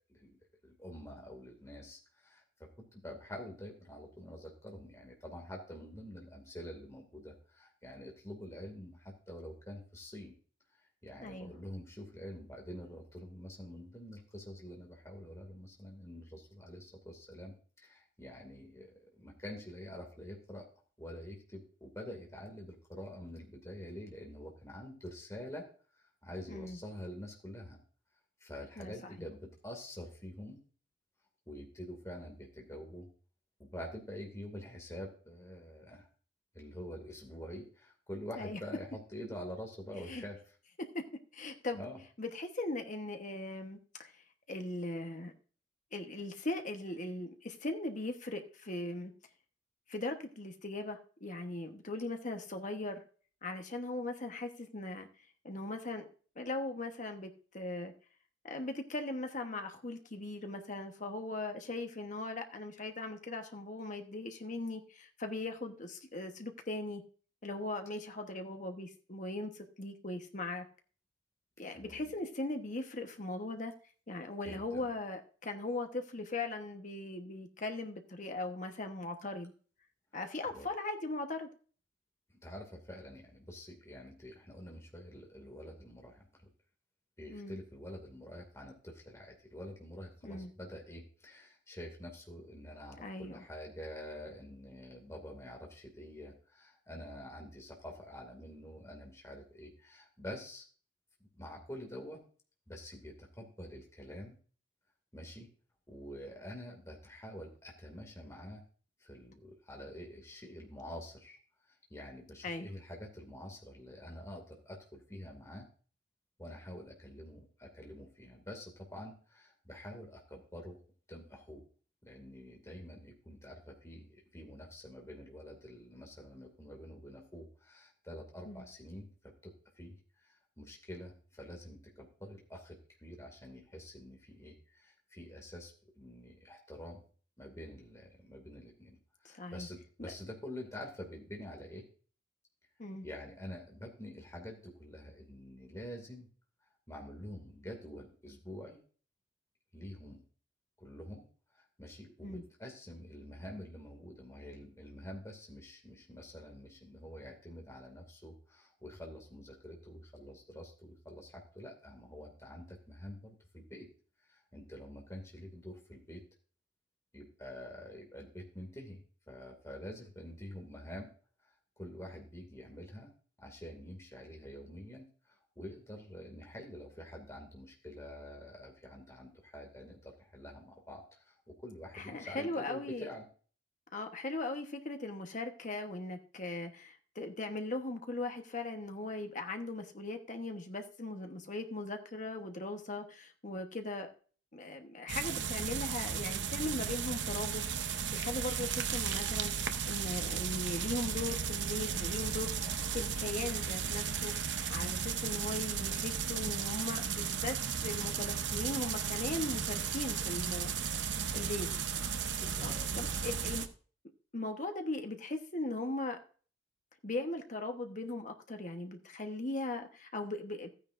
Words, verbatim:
لل للأمة أو للناس، فكنت ب باحاول دايمًا على طول إن أنا أذكّرهم، يعني طبعًا حتى من ضمن الأمثلة اللي موجودة، يعني اطلبوا العلم حتى ولو كان في الصين، يعني أيوه. باقول لهم شوفوا العلم، وبعدين أنا قُلت لهم مثلًا من ضمن القصص اللي أنا باحاول أقولها لهم مثلًا إن الرسول عليه الصلاة والسلام يعني ما كانش لا يعرف لا يقرأ ولا يكتب، وبدأ يتعلم القراءة من البداية ليه؟ لإن هو كان عنده رسالة عايز إمم. يوصّلها للناس كلّها، ده فالحاجات دي صحيح. كانت بتأثّر فيهم ويبتدوا فعلًا بيتجاوبوا، وبعدين بقى ييجي يوم الحساب آآ اللي هو الأسبوعي، كل واحد أيوه. بقى يحط إيده على راسه بقى ويخاف. طب آه. بتحس إن إن آمم ال ال الس ال ال السِن بيفرق في في درجة الاستجابة؟ يعني بتقول لي مثلًا الصغير علشان هو مثلًا حاسس إن إنه مثلًا لو مثلًا بت بتتكلم مثلًا مع أخوه الكبير مثلًا، فهو شايف إن هو لأ، أنا مش عايز أعمل كده عشان بابا ما يتضايقش منّي، فبياخد أس سلوك تاني، اللي هو ماشي حاضر يا بابا وبيس وينصت ليك ويسمعك. يعني بتحس إن السِن بيفرق في الموضوع ده؟ يعني والّا هو جدًا. كان هو طفل فعلًا بي بيتكلم بالطريقة أو مثلًا مُعترض؟ آآ في أطفال هو عادي مُعترضة. أنتِ عارفة فعلًا يعني بُصّي، يعني أنتِ إحنا قُلنا من شوية ال الولد المراهق إمم. بيختلف الولد المراهق عن الطفل العادي، الولد المراهق خلاص إمم. بدأ إيه، شايف نَفْسه إن أنا أعرف كل أيوه. حاجة، إن بابا ما يعرفش ديّة، أنا عندي ثقافة أعلى منّه، أنا مش عارف إيه، بس مع كل دوّة بس بيتقبّل الكلام ماشي، وأنا باتحاول أتماشى معاه في ال على إيه، الشيء المُعاصر، يعني باشوف إيه أيوه. الحاجات المُعاصرة اللي أنا أقدر أدخل فيها معاه وأنا أحاول أكلّمه أكلّمه فيها، بس طبعًا باحاول أكبّره قدّام أخوه، لإن دايمًا يكون أنتِ عارفة في في منافسة ما بين الولد ال مثلًا لمّا يكون ما بينه وبين أخوه تلات، أربع إمم. سنين، فبتبقى في مشكلة، فلازم تكبّري الأخ الكبير عشان يحس إن في إيه، في أساس إن احترام ما بين ال ما بين الاتنين، صحيح. بس ب بس ده كلّه أنتِ عارفة بيتبني على إيه؟ إمم. يعني أنا بابني الحاجات دي كلّها إن لازم باعمل لهم جدول أسبوعي ليهم كلّهم ماشي، إمم. وبتقسّم المهام اللي موجودة، ما هي ال المهام بس مش مش مثلًا مش إن هو يعتمد على نَفْسه ويخلّص مذاكرته ويخلّص دراسته ويخلّص حاجته، لأ، ما هو أنت عندك مهام برضه في البيت، أنت لو ما كانش ليك دور في البيت يبقى يبقى البيت منتهي، ف فلازم بندّيهم مهام كل واحد بييجي يعملها عشان يمشي عليها يوميًا، ويقدر نحِل لو في حد عنده مشكلة، في حد عنده حاجة نقدر نحلّها مع بعض، وكل واحد ح يمشي على حلو الجدول أوي. بتاعه. آه، حلو أوي فكرة المشاركة وإنك ت تعمل لهم كل واحد فعلًا إن هو يبقى عنده مسؤوليات تانية مش بس م مسؤولية مذاكرة ودراسة وكده، م حاجة بتعملها يعني بتعمل ما بينهم ترابط، بيخلّي برضه يحسّوا إن مثلًا إن إن ليهم دور في البيت وليهم دور في الكيان ذات نفسه، على أساس إن هو يحسّوا إن هم مش بس متلقيين، هم كمان مشاركين في ال البيت. بالضبط. طب ال ال الموضوع ده بي بتحس إن هُم بيعمل ترابط بينهم أكتر، يعني بتخلّيها أو ب ب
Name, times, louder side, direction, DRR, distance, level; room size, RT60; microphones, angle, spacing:
voice 1, 0.1-10.3 11.0-20.7 21.0-25.6 26.2-27.8 28.4-30.6 31.5-33.1 33.6-36.1 36.5-40.4 41.8-42.0 71.7-72.1 74.4-74.9 80.5-80.7 82.3-86.3 87.2-100.6 101.3-102.2 102.7-104.4 105.1-105.5 105.9-108.6 109.0-111.4 111.7-115.6 116.4-120.8 121.1-121.6 122.0-130.0 130.2-137.0 137.4-141.8 143.0-146.3 146.9-148.8 149.7-150.2 150.8-151.2 151.5-163.9 164.3-166.2 167.1-169.0 169.3-171.1 171.4-173.1 173.4-183.3 202.6-202.9 211.2-211.5 212.4-213.1, left 1 dB, 15° left, 1 dB, 2.3 m, -47 dB
voice 2, 11.2-11.5 26.5-26.8 28.8-29.1 38.4-38.6 40.1-40.2 40.8-41.1 41.3-41.8 42.2-44.1 44.5-45.3 45.9-49.1 49.9-53.0 53.4-55.1 55.4-56.0 56.4-57.9 58.4-67.0 67.4-70.6 71.6-73.7 74.1-79.5 80.1-81.5 87.3-87.6 90.2-90.5 93.0-93.4 112.4-112.7 128.4-128.7 139.2-139.7 140.0-140.1 142.8-143.1 152.2-152.4 181.9-183.1 183.9-194.1 194.5-197.6 198.1-199.5 199.9-202.6 202.9-204.3 204.7-210.7 211.3-211.7 212.6-213.7 214.3-216.2 217.0-220.7, left 2 dB, 40° left, 5 dB, 1.2 m, -39 dB
sound 1, 195.1-213.7, right 7 dB, 65° right, 0.8 m, -35 dB
14.0 x 9.6 x 2.6 m, 0.40 s
head